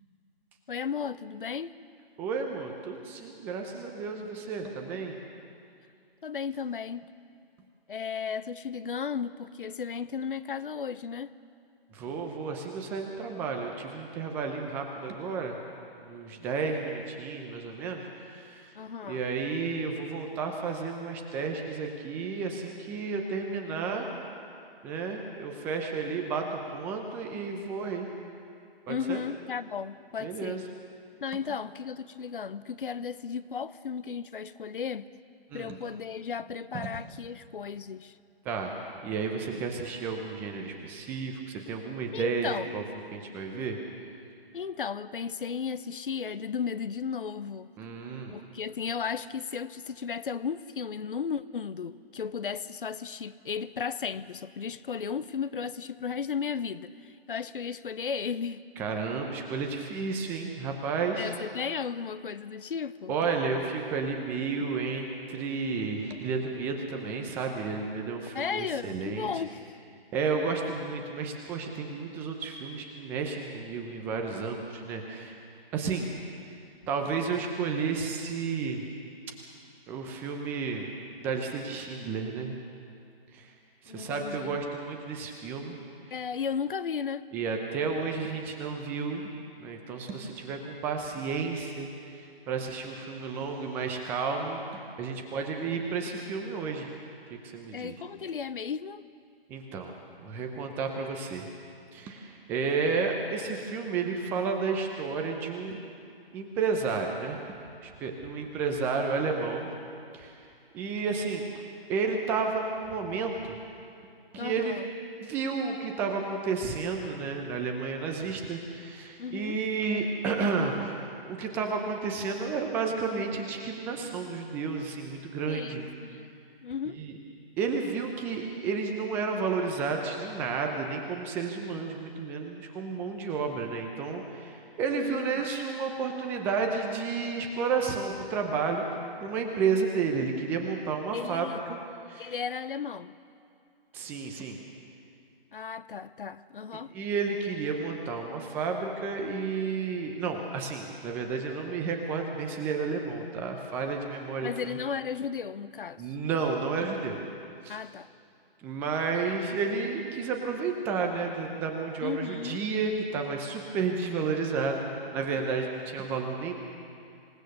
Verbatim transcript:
Oi, amor, tudo bem? Oi, amor, tudo sim, graças a Deus. E você, tá bem? Tô bem também. É, tô te ligando porque você vem aqui na minha casa hoje, né? Vou, vou, assim que eu sair do trabalho. Eu tive um intervalinho rápido agora, uns dez minutinhos mais ou menos. E Aham. aí eu vou voltar a fazer umas testes aqui. E assim que eu terminar, né, eu fecho ali, bato o ponto e vou aí. Pode ser? Uhum, tá bom, pode ser. Beleza. Não, então, por que que eu tô te ligando? Porque eu quero decidir qual filme que a gente vai escolher pra eu Hum, poder já preparar aqui as coisas. tá. E aí você quer assistir algum gênero específico? Você tem alguma ideia de qual Então, filme que a gente vai ver? então, eu pensei em assistir Ilha do Medo de novo. Hum, Porque, assim, eu acho que se eu t- se tivesse algum filme no mundo que eu pudesse só assistir ele pra sempre, eu só podia escolher um filme pra eu assistir pro resto da minha vida, eu acho que eu ia escolher ele. caramba, escolha difícil, hein? Rapaz. É, você tem alguma coisa do tipo? Olha, eu fico ali meio entre Ilha do Medo também, sabe? Ilha do Medo é um filme É, que excelente. bom. É, eu gosto muito, mas, poxa, tem muitos outros filmes que mexem comigo em vários âmbitos, né? Assim, talvez eu escolhesse o filme da lista de Schindler, né? Você sabe que eu gosto muito desse filme É, e eu nunca vi, né? e até hoje a gente não viu, né? Então, se você tiver com paciência para assistir um filme longo e mais calmo, a gente pode ir para esse filme hoje. O que que você me É, diz? como que ele é mesmo? Então, vou recontar para você. É, esse filme ele fala da história de um empresário, né? Espe- Um empresário alemão. E assim, ele estava num momento que Aham. ele viu o que estava acontecendo, né, na Alemanha nazista. Uhum. E o que estava acontecendo era basicamente a discriminação dos judeus, assim, muito grande. Sim, sim. Uhum. E ele viu que eles não eram valorizados em nada, nem como seres humanos, muito menos como mão de obra, né? Então, ele viu nisso uma oportunidade de exploração para o trabalho numa empresa dele. Ele queria montar uma Ele, fábrica. ele era alemão. Sim, sim. Ah, tá, tá. Aham. E ele queria montar uma fábrica e. Não, assim, na verdade eu não me recordo bem se ele era alemão, tá? Falha de memória Mas ele aqui. não era judeu, no caso. Não, não é judeu. Ah, tá. Mas ele quis aproveitar, né, da da mão de obra Uhum. judia, que estava super desvalorizada. Na verdade, não tinha valor nenhum.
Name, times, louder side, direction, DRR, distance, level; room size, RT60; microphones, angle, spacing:
voice 1, 0.7-1.7 6.2-7.1 7.9-11.3 18.7-19.2 28.9-30.6 31.2-35.1 35.5-38.2 42.1-42.7 44.5-47.7 48.3-58.6 61.1-63.1 68.3-69.6 83.9-84.6 86.1-87.3 97.7-99.0 114.3-114.9 119.2-119.6 125.5-126.3 126.6-127.0 134.9-135.4 141.1-141.6 142.2-143.2 145.5-146.9 154.4-156.1 157.7-158.1 162.0-162.6, left 6 dB, 60° left, 15 dB, 0.9 m, -35 dB
voice 2, 2.2-5.2 11.9-15.6 16.0-18.7 19.0-24.1 24.8-28.1 28.9-29.2 30.2-30.6 35.5-35.8 36.7-36.9 38.4-38.7 39.0-42.8 43.1-43.8 47.8-48.4 58.8-61.3 63.1-69.4 70.1-75.4 75.7-76.5 76.9-78.9 79.9-80.9 81.2-82.6 83.3-83.5 83.8-85.8 86.1-86.2 87.3-89.2 89.6-96.9 97.3-98.0 99.5-99.9 100.2-101.5 101.9-105.8 106.3-107.4 107.8-109.7 110.1-110.4 110.7-113.6 114.3-114.8 115.2-120.9 121.2-125.9 127.0-127.2 127.6-138.9 139.2-141.8 142.1-142.3 143.9-144.6 146.9-154.8 156.0-157.2 157.6-157.8 158.6-164.8 165.1-166.5, right 5 dB, 5° right, 3 dB, 0.6 m, -32 dB
26.5 x 18.0 x 6.6 m, 2.5 s
figure-of-eight pair, 150°, 30 cm